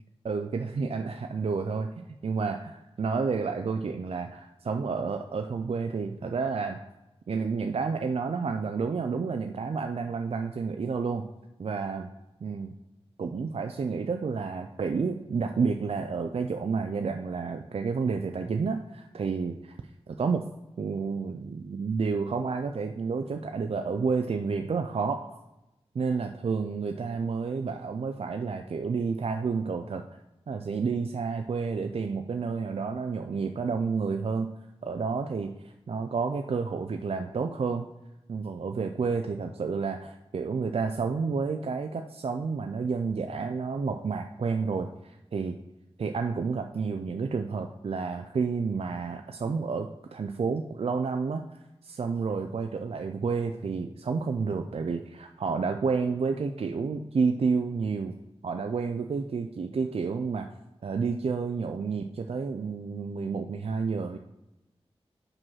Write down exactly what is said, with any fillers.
Ừ, cái đó thì anh anh đùa thôi, nhưng mà nói về lại câu chuyện là sống ở ở thôn quê thì thật ra là những, những cái mà em nói nó hoàn toàn đúng nha, đúng là những cái mà anh đang lăn tăn suy nghĩ thôi luôn. Và ừm, cũng phải suy nghĩ rất là kỹ, đặc biệt là ở cái chỗ mà giai đoạn là cái cái vấn đề về tài chính á, thì có một ừm, điều không ai có thể đối chối cãi được là ở quê tìm việc rất là khó, nên là thường người ta mới bảo mới phải là kiểu đi tha hương cầu thực. Tức là sẽ đi xa quê để tìm một cái nơi nào đó nó nhộn nhịp, nó đông người hơn, ở đó thì nó có cái cơ hội việc làm tốt hơn. Còn ở về quê thì thật sự là kiểu người ta sống với cái cách sống mà nó dân dã, nó mộc mạc quen rồi, thì thì anh cũng gặp nhiều những cái trường hợp là khi mà sống ở thành phố lâu năm á, xong rồi quay trở lại quê thì sống không được, tại vì họ đã quen với cái kiểu chi tiêu nhiều, họ đã quen với cái cái chỉ cái kiểu mà ờ, đi chơi nhộn nhịp cho tới mười một mười hai giờ.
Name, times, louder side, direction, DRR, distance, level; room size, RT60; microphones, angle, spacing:
voice 1, 0.2-6.8 7.3-11.3 11.6-12.1 12.4-12.7 13.2-19.8 20.1-20.5 20.8-25.4 25.9-30.0 30.5-34.5 34.8-37.9 38.3-45.6 46.0-51.5 51.8-58.2 58.4-60.5 60.8-64.2, right 5 dB, 65° right, 5 dB, 0.4 m, -30 dB
6.2 x 5.2 x 5.6 m, 0.95 s
wide cardioid pair, 80°, 11 cm